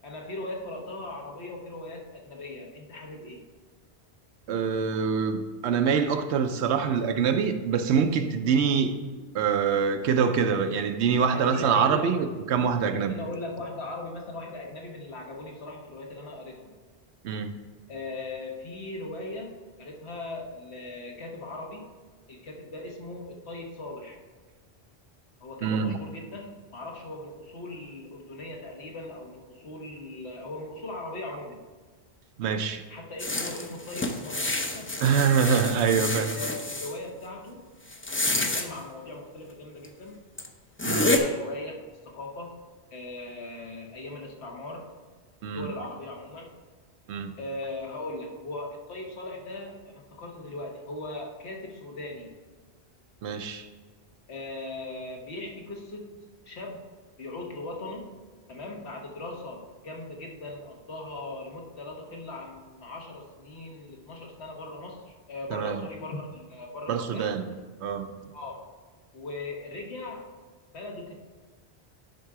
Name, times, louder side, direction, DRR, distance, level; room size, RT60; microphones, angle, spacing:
voice 1, 0.0-3.4 11.3-12.1 12.5-12.6 12.9-16.8 17.9-22.0 22.3-24.2 25.4-31.6 32.9-35.3 35.9-37.7 38.3-40.2 41.1-42.6 42.9-44.9 45.5-46.5 47.4-52.4 54.3-56.9 57.2-58.2 58.5-67.4 68.3-68.7 69.1-70.3 70.7-71.1, left 2 dB, 80° left, 0 dB, 1.5 m, -39 dB
voice 2, 4.5-8.9 9.3-13.2 17.2-17.5 25.6-26.0 32.4-32.8 35.0-36.4 40.8-41.1 45.4-45.7 47.1-47.4 53.2-53.7 65.5-65.8 66.9-67.5 67.8-68.1, right 6 dB, 90° right, 8 dB, 0.9 m, -25 dB
sound 1, 33.2-36.9 37.9-38.7 39.8-39.9 40.4-40.5 40.8-41.2, left 2 dB, 20° left, 0.3 m, -28 dB
10.5 x 3.7 x 4.7 m, 1.4 s
omnidirectional pair, 1.1 m